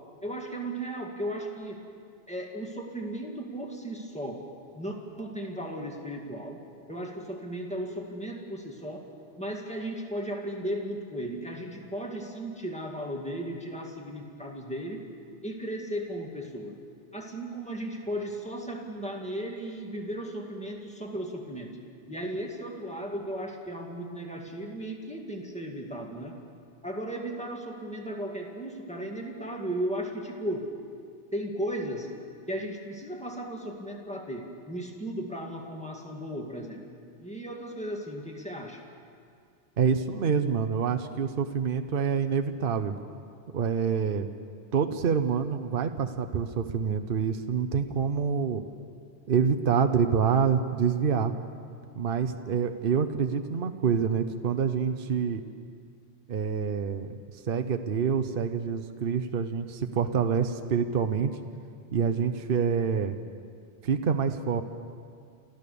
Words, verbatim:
Eu acho que é muito real, porque eu acho que é, o sofrimento por si só não, não tem valor espiritual. Eu acho que o sofrimento é o sofrimento por si só, mas que a gente pode aprender muito com ele, que a gente pode sim tirar valor dele, tirar significados dele e crescer como pessoa. Assim como a gente pode só se afundar nele e viver o sofrimento só pelo sofrimento. E aí esse outro lado que eu acho que é algo muito negativo e que tem que ser evitado, né? Agora, evitar o sofrimento a qualquer custo, cara, é inevitável. Eu acho que, tipo, tem coisas que a gente precisa passar pelo sofrimento para ter. Um estudo para uma formação boa, por exemplo. E outras coisas assim. O que, que você acha? É isso mesmo, mano. Eu acho que o sofrimento é inevitável. É... Todo ser humano vai passar pelo sofrimento e isso não tem como evitar, driblar, desviar. Mas é, eu acredito numa coisa, né? Que quando a gente é, segue a Deus, segue a Jesus Cristo, a gente se fortalece espiritualmente e a gente é, fica mais forte.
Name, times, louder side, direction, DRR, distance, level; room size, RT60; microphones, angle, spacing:
voice 1, 0.2-1.8 2.3-4.5 4.7-6.6 6.9-9.0 9.4-15.0 15.4-16.8 17.1-21.8 22.1-26.4 26.8-30.7 31.3-32.1 32.5-36.8 37.2-38.8, right 1 dB, 5° left, 1 dB, 2.3 m, -35 dB
voice 2, 39.8-43.0 43.5-44.3 44.7-48.6 49.3-51.3 52.0-55.4 56.3-57.2 57.5-61.3 61.9-63.2 63.8-64.6, right 6 dB, 55° right, 8 dB, 1.0 m, -26 dB
28.5 x 14.5 x 6.9 m, 2.3 s
omnidirectional pair, 1.2 m